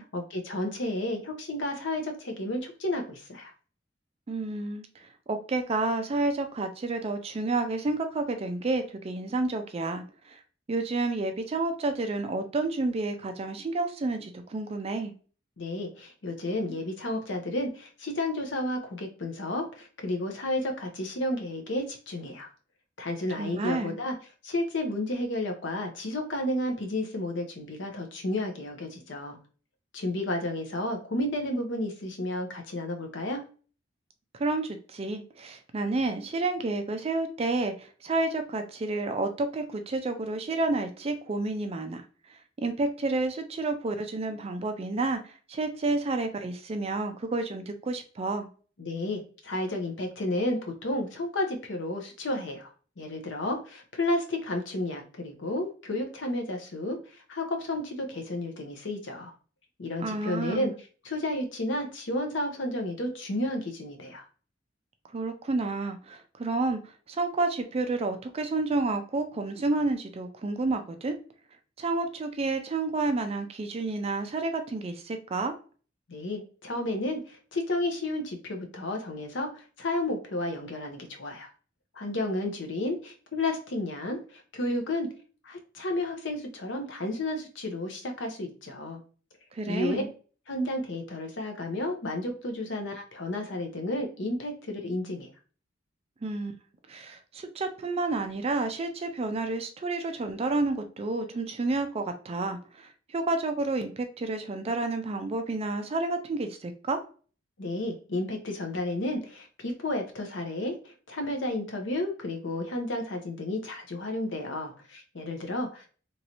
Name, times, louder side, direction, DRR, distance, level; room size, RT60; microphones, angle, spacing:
voice 1, 0.1-3.5 15.6-22.5 23.0-24.1 24.4-29.4 29.9-33.4 48.8-52.7 53.0-59.3 59.8-60.7 61.0-64.2 76.1-81.5 82.0-85.1 85.4-89.0 89.7-90.0 90.5-95.3 107.6-115.9, left 1 dB, 65° left, 4 dB, 0.7 m, -32 dB
voice 2, 4.3-10.4 10.7-15.1 23.4-24.0 34.4-42.0 42.6-48.5 60.0-60.8 65.1-71.2 71.8-75.5 89.5-90.1 96.2-96.5 96.9-107.0, right 3 dB, 30° right, 7 dB, 0.4 m, -30 dB
3.1 x 2.6 x 2.9 m, 0.39 s
head